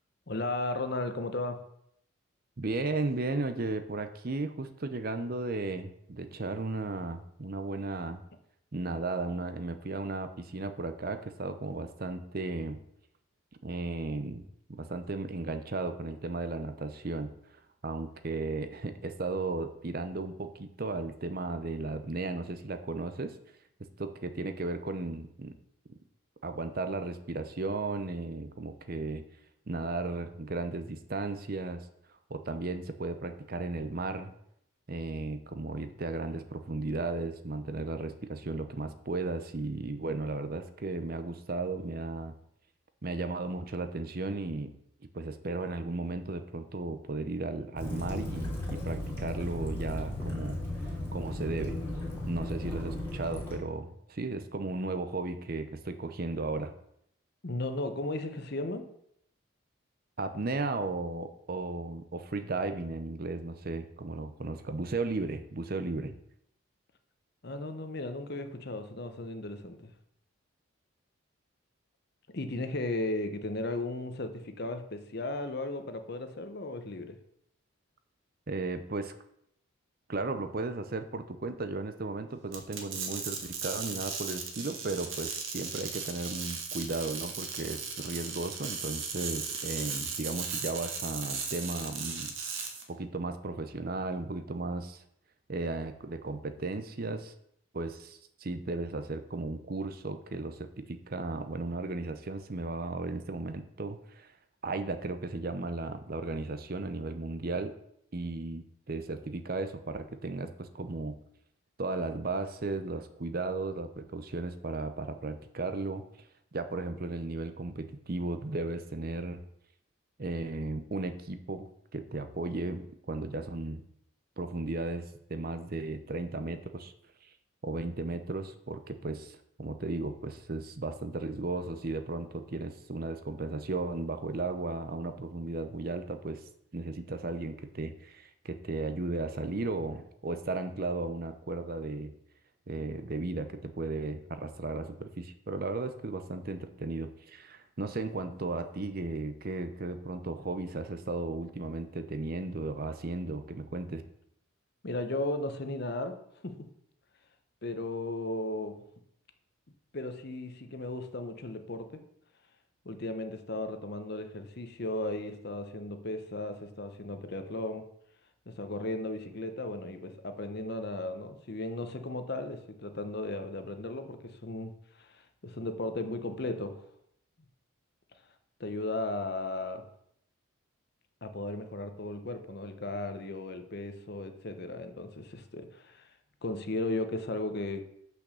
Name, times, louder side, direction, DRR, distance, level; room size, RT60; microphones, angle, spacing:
voice 1, 0.3-1.6 57.4-58.9 67.4-69.9 72.3-77.2 154.8-156.2 156.4-156.7 157.6-158.8 159.9-162.0 162.8-167.8 168.5-176.8 178.6-179.8 181.2-186.1 186.4-187.8, left 2 dB, 50° left, 8 dB, 0.9 m, -35 dB
voice 2, 2.6-8.2 8.7-12.8 13.6-14.4 14.7-17.3 17.8-23.4 24.0-25.5 26.4-29.2 29.7-31.9 32.3-34.3 34.9-42.3 43.0-44.7 45.1-51.8 52.3-56.7 60.2-66.2 78.5-79.1 80.1-92.3 92.9-95.0 95.5-97.3 97.7-104.3 104.6-107.7 108.1-111.2 111.8-116.0 116.5-119.4 120.2-123.8 124.4-125.0 125.3-126.9 127.6-136.4 136.7-142.1 142.7-154.0, right 3 dB, 45° right, 10 dB, 0.7 m, -35 dB
Waves surf / Splash splatter / Trickle dribble, 47.8-53.6, left 1 dB, 10° left, 2.5 m, -36 dB
sound 1, 82.5-92.8, right 5 dB, 70° right, 1.7 m, -37 dB
6.2 x 5.9 x 6.9 m, 0.73 s
head